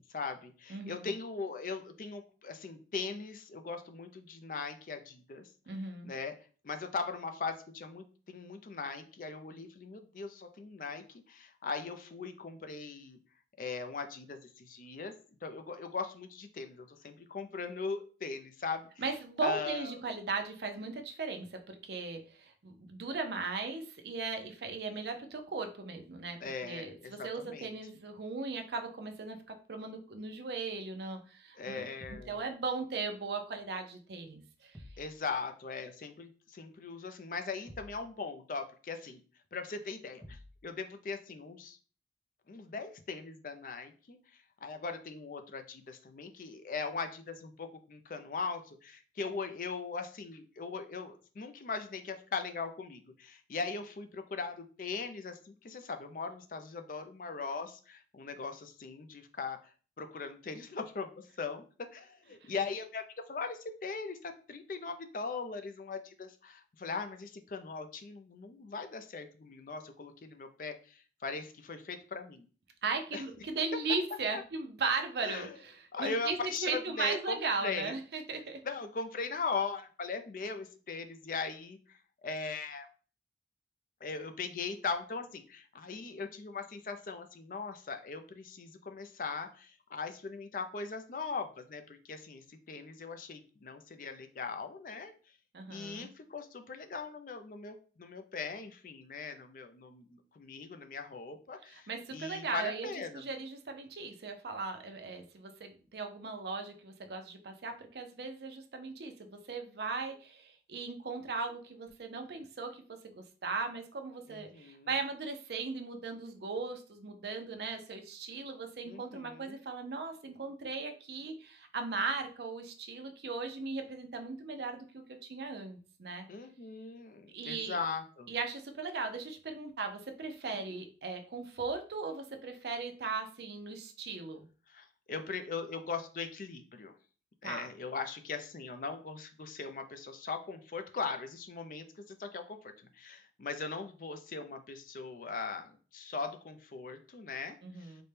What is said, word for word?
sabe. Eu Uhum. tenho eu tenho, assim, tênis, eu gosto muito de Nike e Adidas, Uhum. né, mas eu estava numa fase que eu tinha muito tenho muito Nike, aí eu olhei e falei: "Meu Deus, só tem Nike". Aí eu fui e comprei, eh, um Adidas esses dias, então eu go eu gosto muito de tênis, eu tô sempre comprando tênis, sabe. Mas bom tênis de Hã qualidade faz muita diferença, porque dura mais e é e fe e é melhor para o teu corpo mesmo, né, É, porque se você usa exatamente. tênis ruim, acaba começando a ficar com problema no no joelho, no É. então é bom ter boa qualidade de tênis. Exato, é, eu sempre sempre uso assim. Mas aí também é um ponto, ó, porque assim, pra você ter ideia, eu devo ter, assim, uns uns dez tênis da Nike, aí agora eu tenho um outro Adidas também, que é um Adidas um pouco com cano alto, que eu eu, assim, eu eu nunca imaginei que ia ficar legal comigo. E aí eu fui procurando tênis, assim, porque você sabe, eu moro nos Estados Unidos, eu adoro uma Ross, um negócio assim de ficar procurando tênis na promoção. E aí a minha amiga falou: "Olha esse tênis, tá trinta e nove dólares, um Adidas". Eu falei: "Ah, mas esse cano altinho não não vai dar certo comigo". Nossa, eu coloquei no meu pé, parece que foi feito pra mim. Ai, que que delícia, que bárbaro. Aí Não eu tem sentimento apaixonei, mais legal, comprei. né. Não, eu comprei na hora, falei: "É meu esse tênis". E aí, eh eh, eu peguei e tal. Então, assim, aí eu tive uma sensação, assim: "Nossa, eu preciso começar a experimentar coisas novas", né, porque, assim, esse tênis eu achei que não seria legal, né, e Aham. ficou super legal no meu no meu no meu pé, enfim, né, no meu no comigo, na minha roupa, Mas super e legal, vale a eu ia te pena. sugerir justamente isso, eu ia falar, eh eh, se você tem alguma loja que você gosta de passear, porque às vezes é justamente isso, você vai e encontra algo que você não pensou que fosse gostar, mas como você vai Uhum. amadurecendo e mudando os gostos, mudando, né, o seu estilo, você encontra uma coisa e Uhum. fala: "Nossa, encontrei aqui a marca ou o estilo que hoje me representa muito melhor do que o que eu tinha antes", né. Uhum. E Exato. e acho super legal. Deixa eu te perguntar, você prefere, eh, conforto ou você prefere estar, assim, no estilo? Eu pre eu eu gosto do equilíbrio. Eh, Tá. eu acho que, assim, eu não consigo ser uma pessoa só conforto, claro, existem momentos que você só quer o conforto, né, mas eu não vou ser uma pessoa só do conforto, né. Uhum.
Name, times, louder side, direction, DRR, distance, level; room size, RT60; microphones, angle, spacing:
voice 1, 0.0-5.5 6.0-6.4 6.6-13.2 13.6-15.1 15.4-18.9 19.4-19.9 26.4-27.8 31.6-32.4 35.0-39.2 39.5-41.8 42.5-44.2 44.6-59.6 60.0-72.5 73.1-73.2 73.7-73.8 74.3-74.4 75.2-75.6 75.9-78.0 78.6-82.9 84.0-95.1 95.7-103.2 114.3-114.9 118.8-119.6 126.3-128.3 130.5-130.8 134.7-136.9 137.4-147.9, left 4 dB, 50° left, 7 dB, 0.4 m, -40 dB
voice 2, 0.7-1.1 5.7-6.1 19.0-34.7 62.4-62.5 72.8-78.6 95.5-96.1 101.7-102.9 103.1-126.2 127.3-127.8 128.3-134.4 137.4-137.7 147.6-148.0, right 4 dB, 70° right, 5 dB, 0.6 m, -38 dB
sound 1, 32.0-32.4 34.7-35.1 37.7-38.0 40.2-40.6, left 1 dB, 5° right, 0.6 m, -50 dB
4.2 x 2.2 x 3.3 m, 0.39 s
head